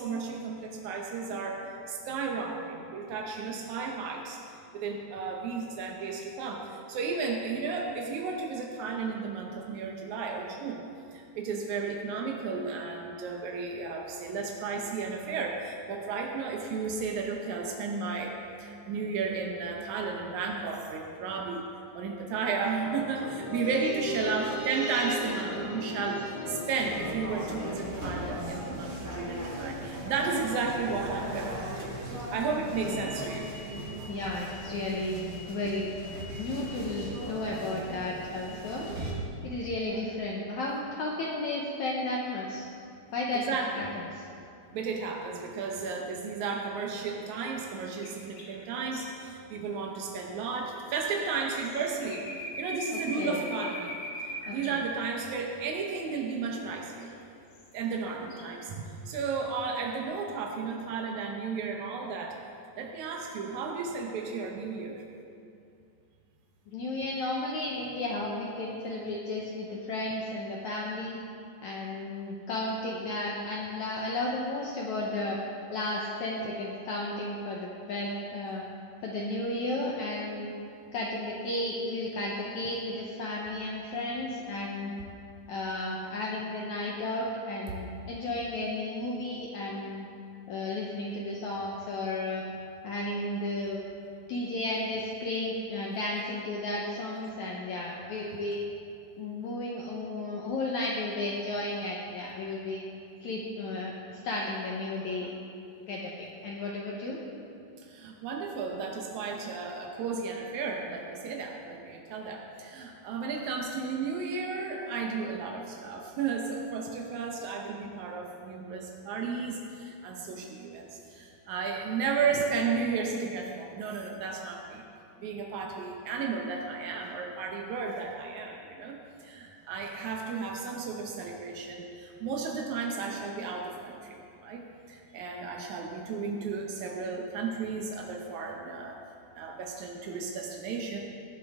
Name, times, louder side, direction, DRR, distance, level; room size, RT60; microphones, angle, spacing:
voice 1, 0.0-1.6 1.9-4.4 4.7-10.8 11.1-18.3 18.6-21.6 21.9-31.5 31.8-33.5 39.8-40.0 43.3-43.9 44.7-52.3 52.6-53.9 54.2-57.1 57.7-62.4 62.8-65.0 107.8-124.8 125.2-134.6 134.9-139.0 139.3-141.0, right 5 dB, 85° right, 1 dB, 1.6 m, -33 dB
sound 1, 22.8-29.4 29.7-29.8, left 1 dB, 45° left, 0.5 m, -37 dB
sound 2, 26.8-39.1, right 1 dB, 30° right, 1.7 m, -38 dB
voice 2, 34.1-35.2 35.5-35.9 36.4-38.8 39.4-42.7 43.1-44.3 52.9-53.4 54.5-54.8 66.7-71.2 71.6-75.4 75.7-78.6 79.0-80.5 80.9-84.9 85.5-90.1 90.5-92.4 92.8-93.8 94.3-98.6 99.2-102.8 103.2-103.9 104.2-105.3 105.8-107.2, left 2 dB, 85° left, -3 dB, 1.6 m, -33 dB
sound 3, 47.8-49.0 51.1-54.7 55.9-56.0 57.0-57.1 57.5-58.4, left 1 dB, 60° left, 3.7 m, -41 dB
17.0 x 11.5 x 3.6 m, 2.5 s
omnidirectional pair, 4.8 m